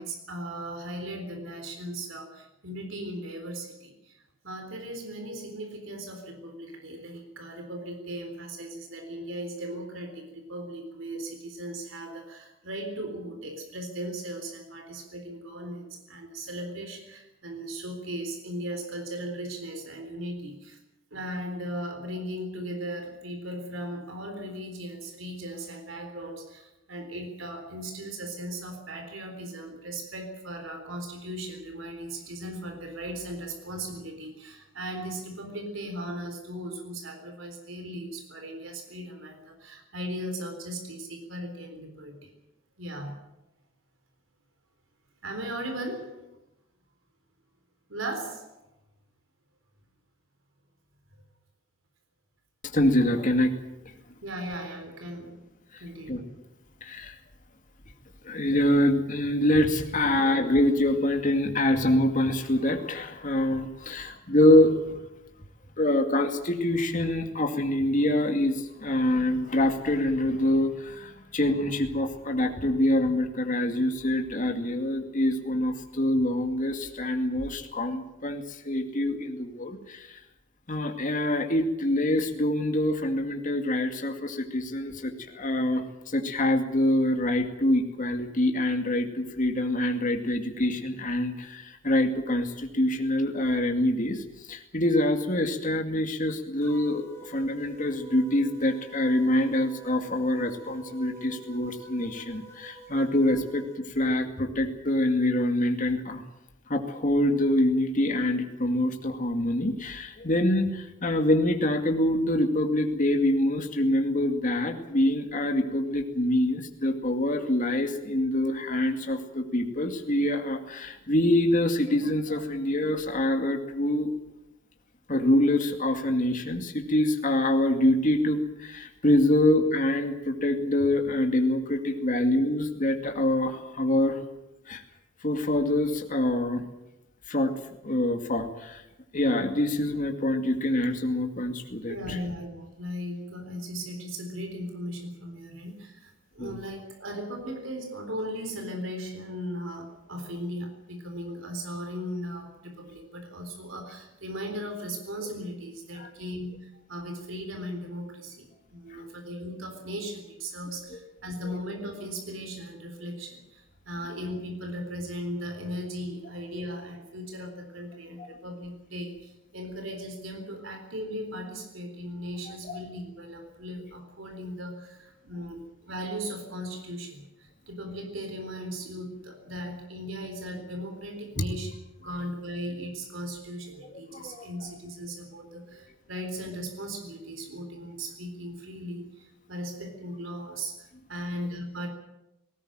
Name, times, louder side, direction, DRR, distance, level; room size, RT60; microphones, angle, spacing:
voice 1, 0.0-4.2 4.4-20.8 21.1-42.3 42.8-43.2 45.2-46.4 47.9-48.6 54.0-55.5 55.8-56.3 60.0-60.2 139.9-140.0 141.9-181.7 182.0-191.9, equal, 85° right, 4 dB, 4.0 m, -37 dB
voice 2, 52.7-53.5 55.7-55.8 56.1-56.2 56.8-57.2 58.2-65.0 65.8-80.2 80.7-106.2 106.7-124.1 125.1-134.2 134.7-134.8 135.2-136.6 137.3-137.5 137.8-138.8 139.1-142.0 146.4-146.5 156.0-156.1 158.9-159.0 168.2-168.3 172.5-172.8 181.4-181.5 182.1-182.2 184.1-184.5, left 1 dB, 40° left, 4 dB, 2.3 m, -25 dB
sound 1, 96.6-103.8, right 4 dB, 15° left, 3.8 m, -48 dB
19.5 x 19.0 x 9.0 m, 0.90 s
head